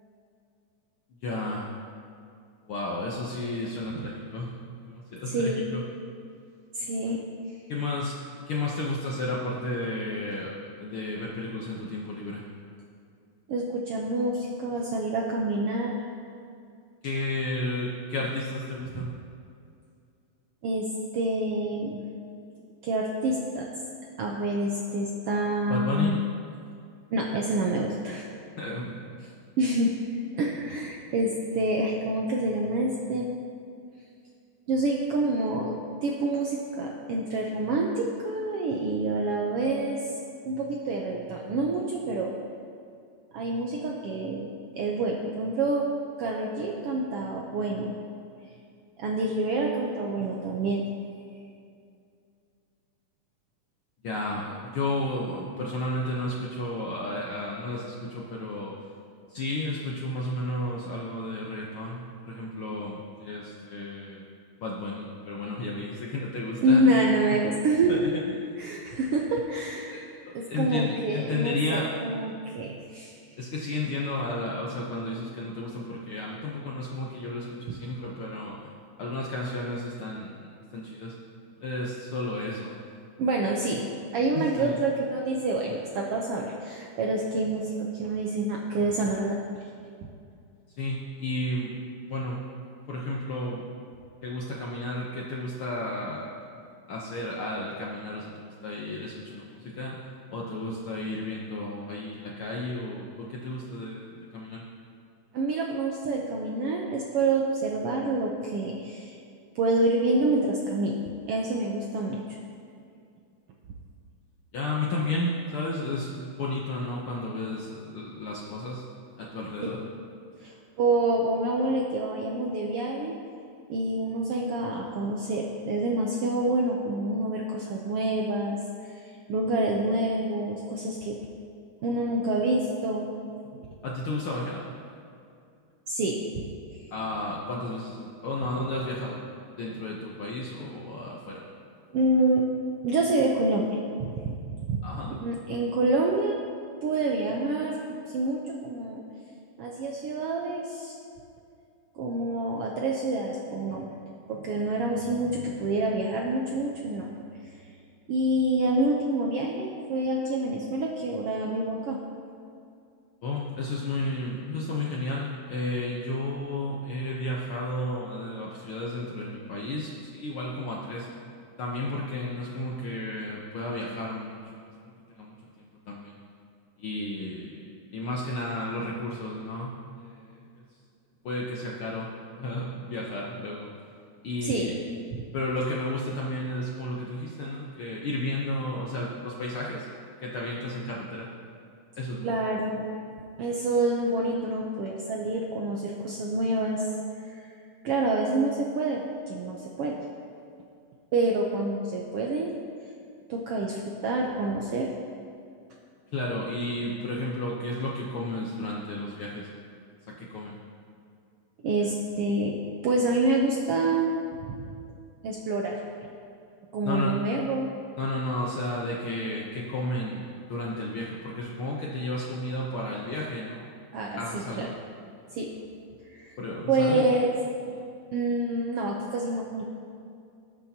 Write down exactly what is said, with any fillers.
Wow, eso sí suena trágico, demasiado trágico. ¿Qué más, qué más te gusta hacer aparte de, de ver películas en tu tiempo libre? escuchar música, salir a caminar. ¿Qué, qué artistas te gustan? Este, ¿qué artistas? A ver, este ¿Bad está. Bunny? No, ese no me gusta. Este, ay, ¿cómo que se llama este? Yo soy como tipo música entre romántica y a la vez un poquito de reggaetón. No mucho, pero hay música que es buena. Por ejemplo, Karol G canta bueno. Andy Rivera canta bueno también. Ya, yo personalmente no escucho, ah, ah, no las escucho, pero sí escucho más o menos algo de reggaetón. Por ejemplo, este, Bad Bunny, pero bueno, ya me dijiste que no te gusta. No, no me gusta. Es como Enten- que, no sé, entendería, como que. es que sí entiendo, a la- o sea, cuando dices que no te gustan, porque a mí tampoco no es como que yo lo escucho siempre, pero algunas canciones están, están chidas. Es solo eso. Bueno, sí, hay una que otra que uno dice, bueno, está pasable. Pero es que hay música que uno dice, no, qué desagradable. Sí, y bueno, por ejemplo, ¿te gusta caminar? ¿Qué te gusta hacer al caminar? O sea, ¿te gusta ir escuchando música? ¿O te gusta ir viendo ahí la calle? ¿O, o qué te gusta de, de caminar? A mí lo que me gusta de caminar es poder observar lo que puedo ir viendo mientras camino. Eso me gusta mucho. Ya, a mí también, ¿sabes? Es bonito, ¿no? Cuando ves l- las cosas a tu alrededor. O pongámosle que vayamos de viaje y uno salga a conocer. Es demasiado bueno como uno ver cosas nuevas, lugares nuevos, cosas que uno nunca ha visto. ¿A ti te gusta viajar? Sí, ¿A cuántas veces? ¿O no? ¿A dónde has viajado? ¿Dentro de tu país o afuera? mm, yo soy de Colombia. Ajá. Mm, En Colombia pude viajar, sí mucho, como hacia ciudades, como a tres ciudades, pongámosle, porque no era así mucho que pudiera viajar, mucho, mucho, no. Y a mi último viaje fue aquí a Venezuela, que ahora vivo acá. Oh, eso es muy, eso está muy genial. Eh, yo he viajado a ciudades dentro de mi país, sí, igual como a tres. También porque no es como que pueda viajar mucho, no es como que tenga mucho tiempo también. Y, y más que nada los recursos, ¿no? Eh, es- puede que sea caro viajar luego. Sí, Y, pero lo que me gusta también es como lo que tú dijiste, ¿no? Que ir viendo, o sea, los paisajes que te avientas en carretera. Eso es bonito. claro, eso es muy bonito, ¿no? Poder salir, conocer cosas nuevas. Claro, a veces no se puede porque no se puede, pero cuando se puede, toca disfrutar, conocer. Claro, y por ejemplo, ¿qué es lo que comes durante los viajes? O sea, ¿qué comen? Este, pues a mí me gusta explorar, No, como lo no, nuevo. no, no, no, o sea, de que, ¿qué comen durante el viaje? Porque supongo que te llevas comida para el viaje, ¿no? Ah, sí, ¿Haces claro. algo? Sí. Pero, ¿sale? Pues, mm, no, aquí casi no.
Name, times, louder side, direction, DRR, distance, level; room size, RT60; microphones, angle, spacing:
voice 1, 1.2-1.7 2.6-4.5 4.8-5.8 7.7-12.4 17.0-19.1 25.7-26.2 28.6-29.2 54.0-58.7 59.3-64.2 64.6-66.9 67.9-68.7 69.9-71.9 73.4-78.6 79.0-81.2 81.6-82.8 84.6-84.8 90.8-91.8 92.0-92.4 92.9-93.7 94.2-100.0 100.3-104.7 114.5-118.8 119.2-119.8 133.8-134.7 136.9-139.2 139.5-141.4 144.8-145.1 163.2-171.1 171.6-174.7 175.1-176.2 176.8-180.5 181.2-182.1 182.3-183.7 184.2-184.7 185.3-189.9 190.2-191.3 192.0-192.4 206.1-209.5 210.1-210.6 216.8-217.2 218.0-223.7 224.1-224.7 226.4-227.0 227.7-227.8, left 2 dB, 65° left, -3 dB, 1.3 m, -33 dB
voice 2, 5.3-5.7 6.7-7.2 13.5-15.9 18.9-19.1 20.6-20.9 21.1-22.0 22.8-23.7 24.2-26.2 27.1-28.3 29.6-30.0 30.3-33.3 34.7-35.8 36.0-40.0 40.4-42.3 43.3-45.9 46.2-47.9 49.0-50.8 66.6-67.9 68.6-70.0 70.3-73.2 77.7-77.8 83.2-83.8 84.1-89.4 90.0-90.1 105.3-109.2 109.5-111.0 111.3-112.4 120.4-123.1 123.7-128.6 129.3-131.2 131.8-133.0 135.9-136.5 141.9-142.5 142.8-144.8 145.2-146.5 146.8-147.8 148.1-149.0 149.6-150.9 152.0-153.9 154.3-157.1 158.1-162.0 184.4-184.8 192.2-192.9 193.4-196.8 197.2-197.5 197.8-199.9 201.1-202.5 203.3-204.9 211.6-212.6 212.8-214.6 215.2-215.8 216.7-217.7 223.9-224.7 225.4-225.5 226.1-226.4 226.7-227.3 228.1-229.6, right 2 dB, 70° right, -1 dB, 1.4 m, -27 dB
19.0 x 8.2 x 2.9 m, 2.4 s
omnidirectional pair, 3.5 m